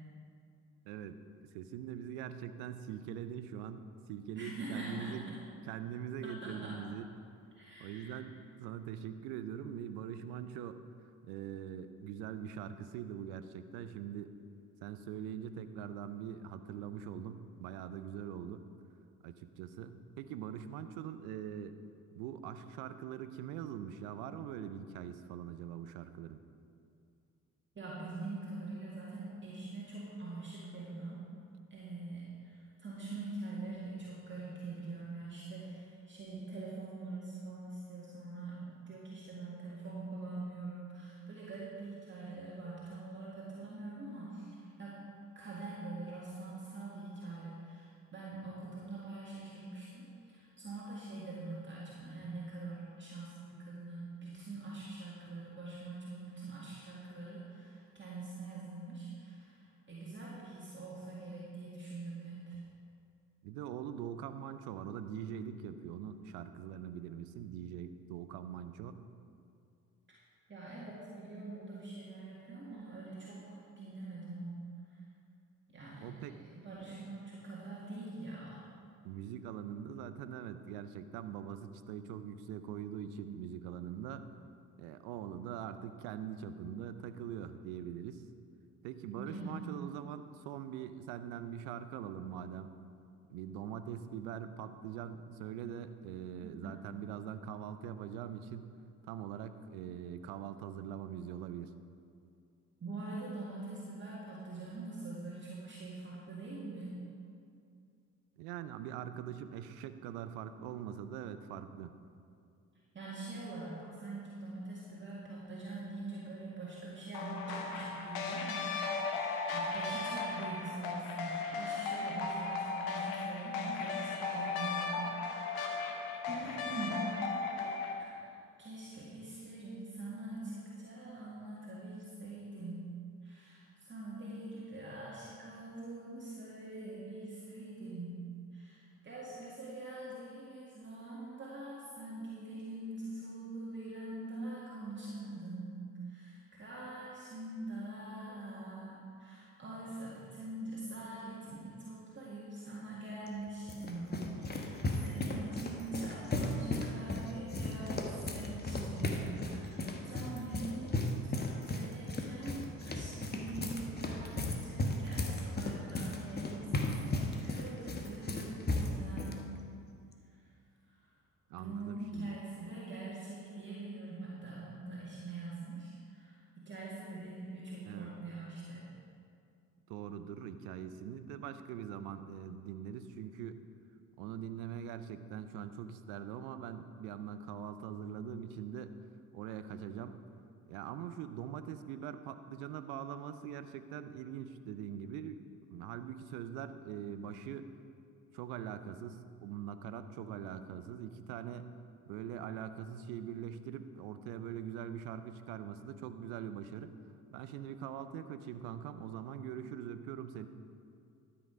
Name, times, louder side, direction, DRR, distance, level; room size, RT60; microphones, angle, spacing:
voice 1, 0.8-1.2 1.5-5.2 5.7-7.1 7.8-10.8 11.2-14.3 14.8-18.6 19.2-21.8 22.1-26.4 63.4-69.0 76.0-76.4 79.0-84.3 84.8-88.2 88.8-92.8 93.3-98.7 99.1-101.7 108.4-111.9 171.5-172.4 177.9-178.1 179.9-183.6 184.2-189.0 189.3-190.2 190.7-195.4 195.7-197.7 198.3-201.7 202.1-206.9 207.3-210.5, right 9 dB, 70° right, 11 dB, 0.6 m, -43 dB
voice 2, 4.4-5.4 6.2-6.8 7.6-8.2 27.8-31.2 31.7-45.0 45.4-62.6 70.1-70.2 70.5-74.6 74.9-75.0 75.7-78.7 89.2-89.7 96.4-96.8 102.8-106.9 112.9-125.1 126.3-127.1 128.0-132.9 133.2-138.2 138.5-154.2 154.4-159.2 159.5-169.6 170.2-170.5 170.8-171.1 171.6-178.8, right 2 dB, 30° right, -6 dB, 2.0 m, -44 dB
sound 1, 117.1-127.9, left 4 dB, 70° left, 1.1 m, -36 dB
sound 2, 153.3-169.4, left 2 dB, 25° left, 1.2 m, -36 dB
12.5 x 6.0 x 5.1 m, 2.4 s
hypercardioid pair, 50°, 38 cm